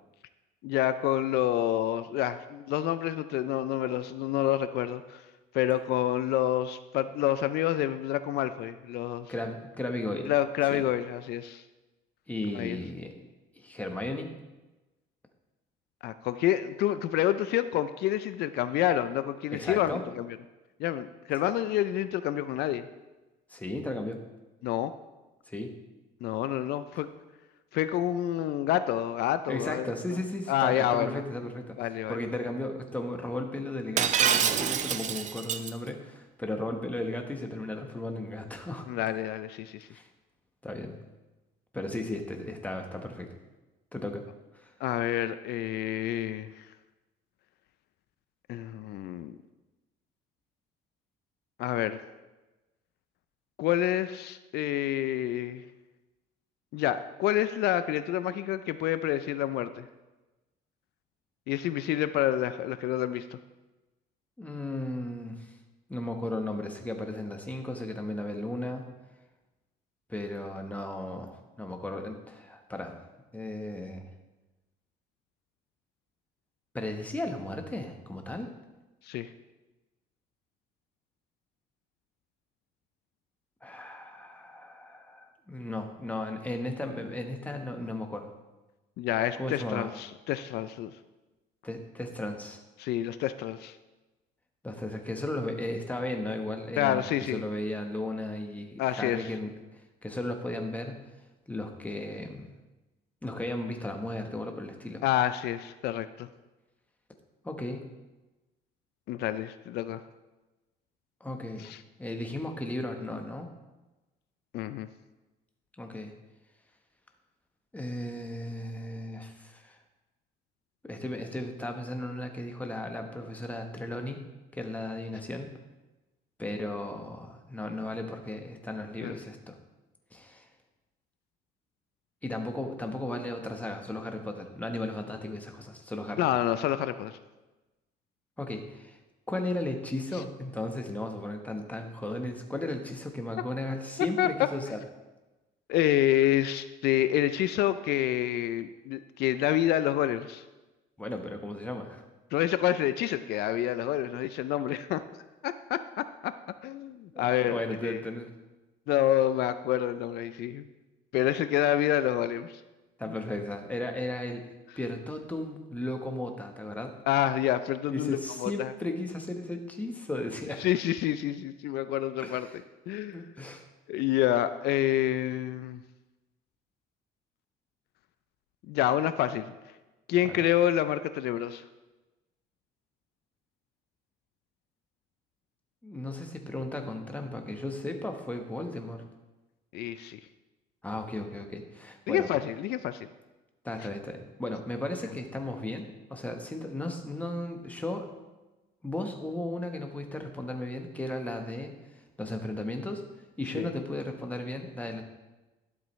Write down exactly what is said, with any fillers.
Ya con los, ya, los nombres no, te- no, no me los, no, no los recuerdo, pero con los, pa- los amigos de Draco Malfoy, los Crab, Crabbe y Goyle, Cla- Crabbe y sí. Goyle, así es, con ellos. Y, y Hermione, Ah, ¿con quién? Tu, tu pregunta ha sido con quiénes intercambiaron, no con quiénes iban a exacto. intercambiar. Ya, Germán no, no intercambió con nadie. Sí, intercambió. No, Sí. no, no, no, fue, fue con un gato, gato, Exacto, sí, sí, algo. sí, Ah, está, ya, está perfecto, bueno. está perfecto. Vale, Porque vale. intercambió, tomó- robó el pelo del gato, no tampoco me acuerdo el nombre, pero robó el pelo del gato y se termina transformando en gato. Dale, dale, sí, sí, sí. Está bien. Pero sí, sí, este- está, está perfecto. Te toca. A ver, eh... mm, a ver, ¿cuál es, eh... ya, ¿cuál es la criatura mágica que puede predecir la muerte? Y es invisible para la- los que no lo han visto. Mm, no me acuerdo el nombre, sé que aparecen las cinco, sé que también había Luna, pero no, no me acuerdo. Para. ¿Predecía la muerte como tal? Sí. No, no, en, en esta, en esta no, no me acuerdo. Ya, es ¿Cómo se llamaba? Testrals, Testrals. Te- Test Trans. Sí, los Testrals. Los tres, que solo los ve- eh, estaba bien, ¿no? Igual Claro, eran sí, que sí. solo veían Luna y Así es. Harry, que, que solo los podían ver los que los que habían visto la muerte o algo por el estilo. Así es, correcto. Ok, Dale, te toca. ok. Eh, dijimos que libros no, ¿no? Ujú. Ok. Eh, estoy, estoy- estaba pensando en una que dijo la, la profesora Trelawney, que era la de adivinación, pero no, no vale porque están los libros Mm, esto. Y tampoco, tampoco vale otra saga, solo Harry Potter. No Animales Fantásticos y esas cosas, solo Harry. No, no, no, solo Harry Potter. Ok. ¿Cuál era el hechizo? Entonces, si no vamos a poner tan, tan jodones, ¿cuál era el hechizo que McGonagall siempre quiso usar? Este, el hechizo que, que da vida a los golems. Bueno, pero ¿cómo se llama? No he dicho cuál es el hechizo que da vida a los golems, no he dicho el nombre. A ver, Bueno, te- eh, te- no me acuerdo el nombre ahí, sí. Pero es el que da vida a los golems. está perfecta. Era, era el Piertotum Locomota, ¿te acuerdas? Ah, ya, perdón, no Dice, lo como tal. siempre quise hacer ese hechizo, decía. Sí, sí, sí, sí, sí, sí, me acuerdo de esa parte. Ya, eh, ya, una fácil. ¿Quién A ver. creó la marca Tenebrosa? No sé si es pregunta con trampa, que yo sepa fue Voldemort. Y sí. Ah, ok, ok, ok. Dije Bueno, fácil, dije fácil. está, está bien, está bien. Bueno, me parece que estamos bien. O sea, siento, no, s- no, yo, vos hubo una que no pudiste responderme bien, que era la de los enfrentamientos, y yo no Sí. te pude responder bien la de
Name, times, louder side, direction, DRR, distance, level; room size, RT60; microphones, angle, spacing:
voice 1, 0.6-5.2 5.5-9.3 10.3-11.6 12.5-12.8 16.0-20.4 20.8-22.9 24.6-24.9 26.2-27.1 27.7-29.9 30.5-31.2 31.8-32.2 38.9-39.9 44.8-46.7 48.5-49.3 51.6-52.0 53.6-55.6 56.7-59.9 61.5-63.4 79.1-79.3 89.0-90.9 92.8-93.7 96.8-97.4 98.8-99.3 105.0-106.3 109.1-110.0 111.6-111.8 114.5-114.9 129.0-129.1 136.2-137.2 140.1-140.2 144.2-144.3 145.7-150.4 152.3-155.0 155.4-156.3 156.6-158.0 158.9-160.6 161.1-162.6 163.1-163.2 167.1-168.7 170.6-172.5 172.9-173.2 173.9-175.8 178.7-179.5 180.1-181.6 189.7-190.2 192.1-193.1 203.5-203.7, left 13 dB, 75° left, 13 dB, 0.4 m, -28 dB
voice 2, 9.3-10.3 10.7-10.8 12.3-13.3 13.5-14.3 19.5-20.0 23.5-24.2 25.5-25.7 29.5-38.9 39.9-40.1 40.6-40.9 41.7-43.3 43.9-44.2 44.5-44.7 64.4-65.6 65.9-68.8 70.1-73.0 73.3-74.0 76.7-78.5 83.6-88.3 89.4-89.9 91.6-92.6 94.6-101.0 101.5-102.5 103.2-105.0 107.4-107.8 111.2-111.7 112.0-113.5 115.8-116.1 117.7-119.8 120.8-124.2 124.5-125.5 126.4-129.6 130.1-130.5 132.2-136.3 138.4-139.0 139.3-144.8 151.0-152.0 157.1-158.3 163.0-164.5 164.8-166.9 167.9-170.7 172.2-172.6 173.1-173.6 180.2-180.4 185.8-189.0 190.8-192.3 193.6-198.1 198.8-203.0 203.4-205.0, left 1 dB, 10° left, 4 dB, 1.1 m, -35 dB
Shatter, 34.0-35.7, right 8 dB, 45° right, 0.5 m, -26 dB
11.5 x 7.7 x 3.1 m, 1.1 s
cardioid pair, 110°, 17 cm